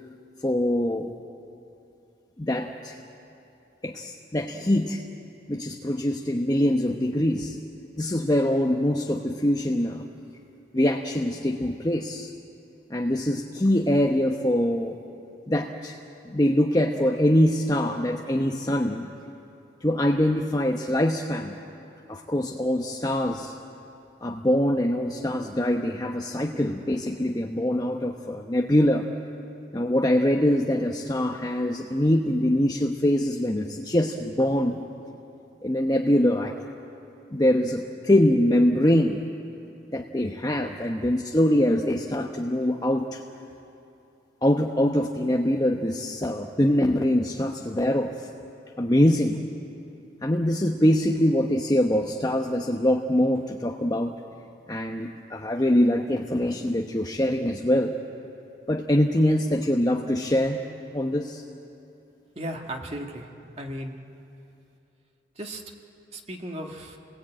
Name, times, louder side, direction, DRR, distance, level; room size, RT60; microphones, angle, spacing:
voice 1, 0.4-1.1 2.4-3.0 3.8-5.0 5.5-7.6 8.0-10.0 10.7-12.3 12.9-15.0 15.5-16.0 16.2-19.1 19.8-21.5 22.1-23.5 24.2-29.1 29.7-34.8 35.6-36.6 37.3-39.3 39.9-43.2 44.4-48.3 48.8-49.4 50.2-54.1 54.7-58.0 58.7-60.6 60.9-61.4, left 1 dB, 20° left, 1 dB, 0.9 m, -23 dB
voice 2, 62.4-63.3 63.6-64.0 65.4-65.6 66.1-67.0, right 1 dB, 35° right, 2 dB, 1.8 m, -35 dB
29.5 x 20.5 x 8.9 m, 2.7 s
head